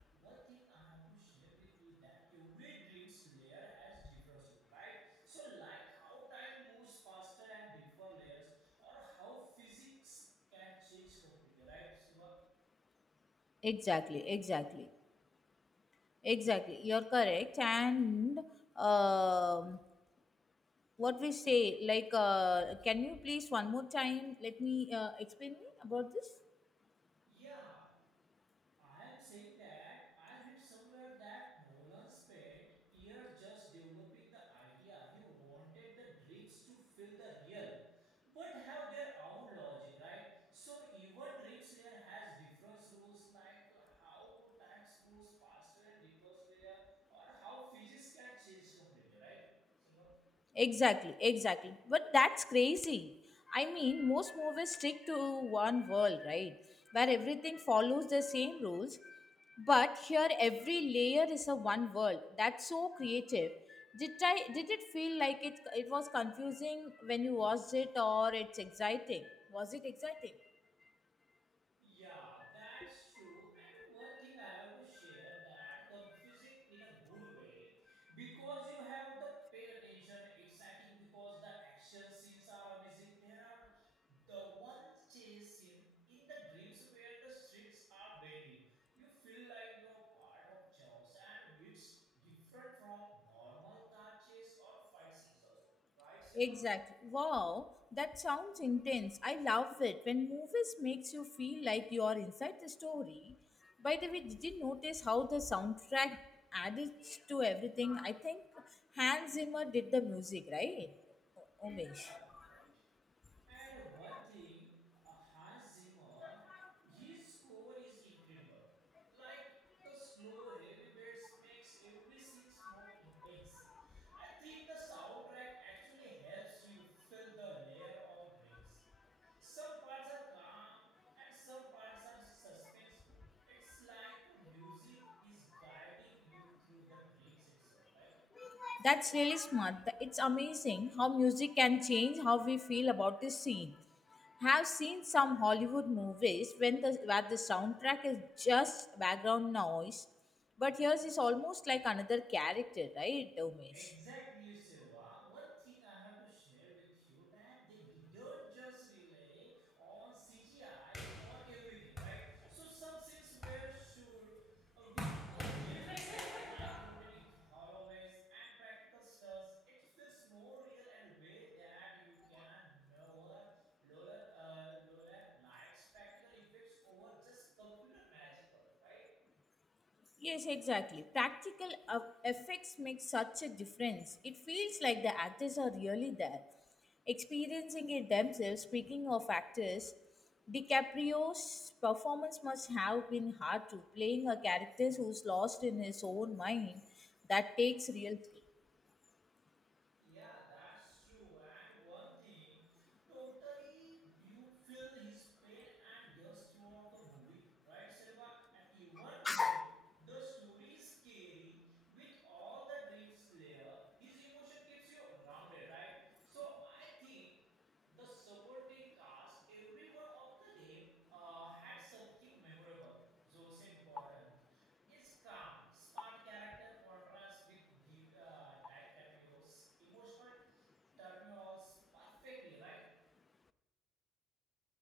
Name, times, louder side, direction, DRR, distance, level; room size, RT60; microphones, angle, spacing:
voice 1, 0.1-10.2 10.5-12.4 27.3-28.0 28.8-49.5 49.8-50.2 71.8-95.7 96.0-96.6 111.8-112.8 113.5-118.7 119.1-119.5 119.8-128.8 129.2-138.2 153.7-179.1 200.0-209.7 210.0-217.4 217.9-230.7 231.0-232.9, right 3 dB, 80° right, -6 dB, 2.8 m, -56 dB
voice 2, 13.6-14.9 16.2-18.4 18.8-19.8 21.0-26.3 50.5-53.1 53.5-56.6 56.9-70.3 75.2-75.8 96.3-103.3 103.8-106.2 106.5-108.6 109.0-110.9 111.4-112.2 116.2-116.3 116.6-116.7 122.6-122.7 135.5-135.6 138.4-143.8 144.4-150.0 150.6-153.7 180.2-186.4 187.1-189.9 190.5-196.8 197.3-198.2 209.3-209.7, left 4 dB, 25° left, 11 dB, 0.6 m, -36 dB
sound 1, 160.9-162.8 163.2-167.9, equal, 5° left, 4.6 m, -47 dB
15.5 x 7.3 x 3.8 m, 1.0 s
supercardioid pair, 90°, 0 cm